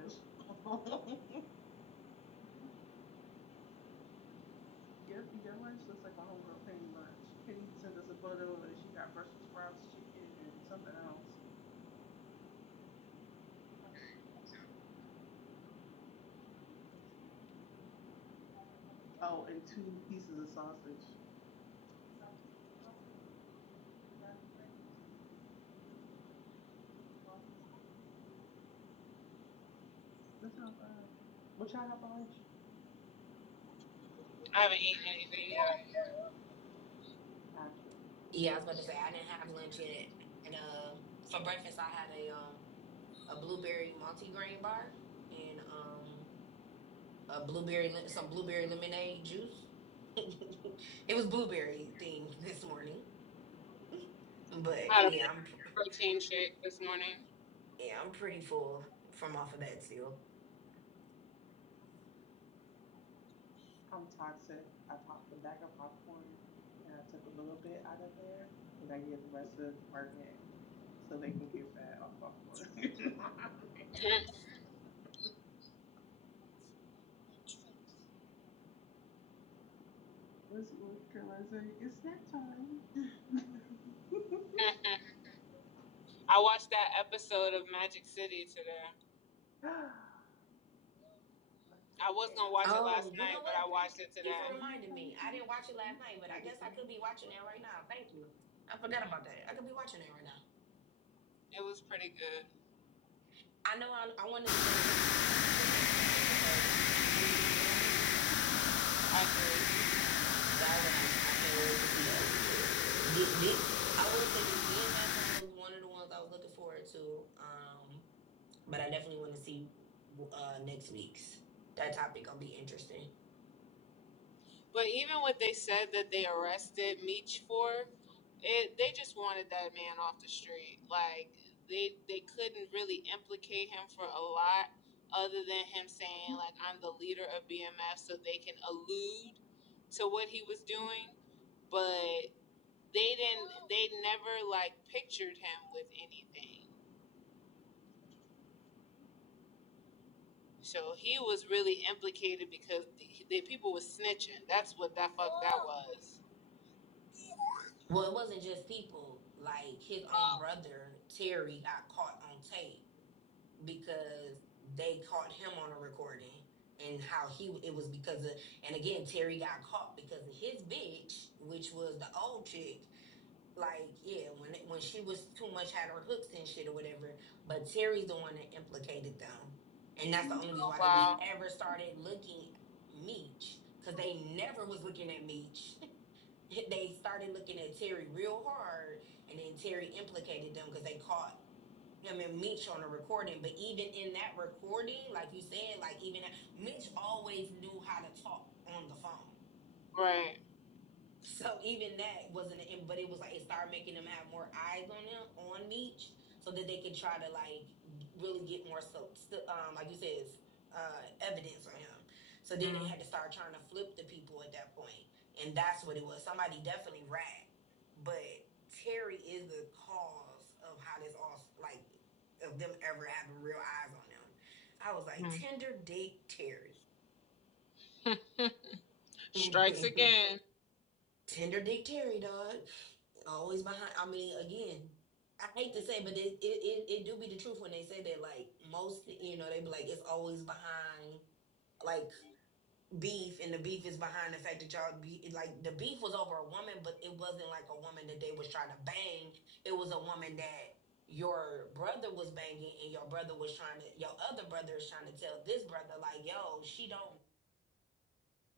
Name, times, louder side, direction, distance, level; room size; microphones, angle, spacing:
voice 1, 0.0-1.4 5.0-11.4 13.8-14.7 16.9-17.4 18.5-18.7 19.1-21.1 22.2-22.3 22.8-23.2 23.8-24.7 27.2-27.4 28.4-28.5 30.4-31.1 31.6-32.4 34.9-36.1 37.5-37.9 38.7-38.9 39.7-39.8 48.1-48.2 55.3-55.7 63.9-66.4 66.8-68.5 68.8-70.4 71.1-74.0 74.3-74.6 75.6-75.7 80.5-84.7 85.0-85.8 89.6-90.4 91.7-91.8 92.2-92.6 94.5-95.4 95.8-96.0 96.3-96.8 97.2-97.5, left 6 dB, 65° left, 1.5 m, -49 dB
voice 2, 1.9-5.1 6.5-7.5 10.2-11.1 11.6-19.2 21.2-30.6 31.2-31.6 32.7-37.6 38.2-38.3 40.4-40.5 41.2-41.3 42.5-43.3 44.3-44.4 45.2-47.3 49.9-50.2 52.8-52.9 53.2-53.9 54.5-54.6 54.9-55.3 55.8-57.3 57.7-57.8 60.7-61.5 62.1-62.5 62.8-63.0 63.5-63.6 66.4-67.0 68.6-68.9 70.5-71.4 73.9-75.3 76.3-76.9 77.5-77.7 78.0-78.1 78.6-78.7 79.4-79.7 80.0-80.4 84.6-88.9 92.0-94.5 101.5-102.5 109.1-109.6 124.5-128.1 128.4-134.7 135.1-139.3 139.9-141.1 141.7-142.3 142.9-146.7 150.0-150.1 150.6-156.2 157.2-157.7 160.1-160.4 180.2-181.2 182.7-182.8 191.8-192.1 199.9-200.4 212.6-212.9 225.2-225.4 227.8-228.8 229.1-230.4, left 6 dB, 35° left, 0.5 m, -39 dB
voice 3, 38.3-40.1 40.4-42.6 43.3-45.0 45.3-46.3 47.3-49.7 50.2-53.0 53.9-54.1 54.5-55.4 55.9-56.2 57.8-60.1 92.6-93.9 94.2-98.3 98.7-100.4 103.3-108.0 110.2-112.7 113.0-113.6 113.8-118.0 118.7-119.7 120.1-121.4 121.8-123.1 157.9-162.8 163.6-164.4 164.6-166.4 166.8-173.2 173.6-179.5 180.0-182.5 182.9-185.8 186.1-191.4 192.0-199.4 201.2-210.4 210.7-215.0 215.3-217.4 218.0-218.4 218.7-221.8 222.4-226.7 229.3-230.1 231.3-234.9 235.4-241.2 241.8-242.2 242.9-250.7 251.1-257.2, right 6 dB, 75° right, 2.0 m, -43 dB
sound 1, 104.5-115.4, left 11 dB, 90° left, 0.5 m, -33 dB
8.7 x 4.9 x 6.9 m
wide cardioid pair, 170°, 19 cm